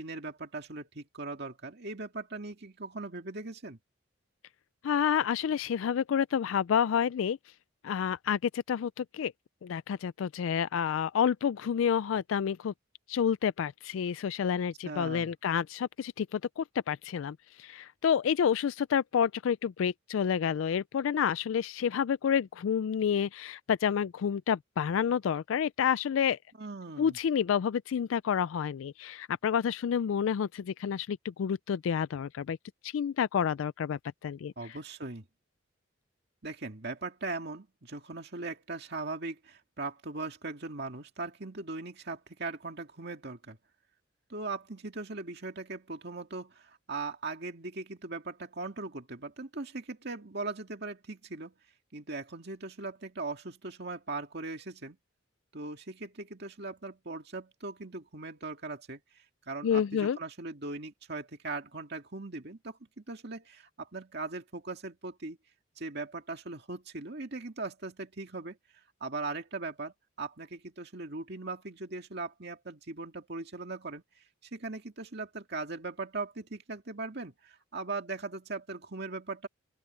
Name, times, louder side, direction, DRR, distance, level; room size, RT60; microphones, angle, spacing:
voice 1, 0.0-3.8 14.8-15.3 26.6-27.2 34.6-35.2 36.4-43.6 44.3-51.6 51.9-55.0 55.5-65.4 65.8-79.5, right 3 dB, 55° right, 2.2 m, -39 dB
voice 2, 4.8-7.4 7.8-9.3 9.6-12.7 13.1-26.4 27.0-32.6 32.8-34.5 59.6-60.2, left 8 dB, 75° left, 0.3 m, -29 dB
open air
head